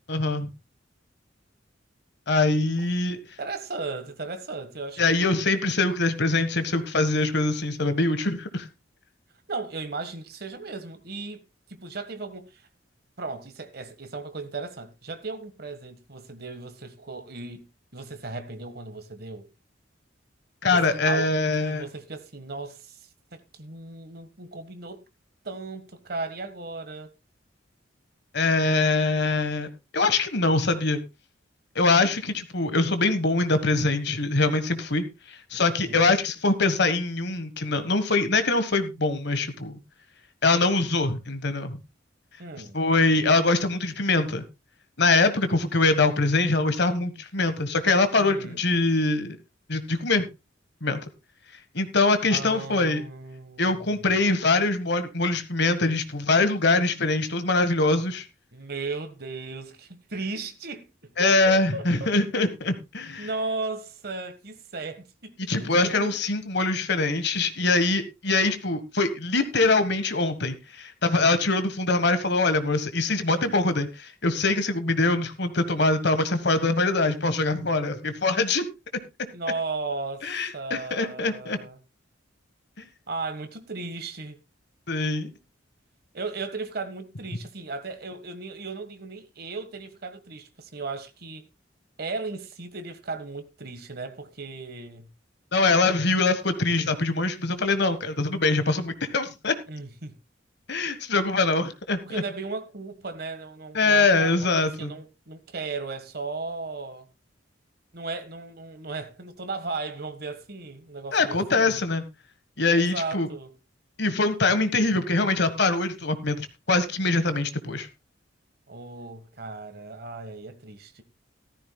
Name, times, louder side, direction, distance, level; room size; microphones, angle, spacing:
voice 1, 0.1-0.5 2.3-3.2 5.0-8.7 20.6-21.8 28.3-29.7 29.9-31.0 31.7-39.7 40.4-41.8 42.7-44.4 45.0-49.4 49.7-50.3 50.8-51.0 51.7-53.0 53.6-58.2 61.2-63.3 65.4-78.6 80.2-81.6 82.8-82.9 84.9-85.3 95.5-99.5 100.7-102.0 103.7-104.9 111.1-112.0 112.6-113.3 114.0-117.9, left 3 dB, 60° left, 1.4 m, -23 dB
voice 2, 3.4-5.5 9.5-11.4 11.7-12.6 13.2-17.6 17.9-19.5 20.7-25.0 25.4-27.1 35.6-36.1 42.4-42.8 48.2-48.6 52.3-54.1 58.5-62.1 63.2-66.2 79.3-80.2 80.5-81.8 83.1-84.4 86.1-91.4 92.0-95.1 99.7-100.2 102.0-107.1 107.9-111.8 112.7-113.5 118.7-121.0, right 3 dB, 50° right, 1.5 m, -36 dB
14.5 x 13.5 x 2.3 m
head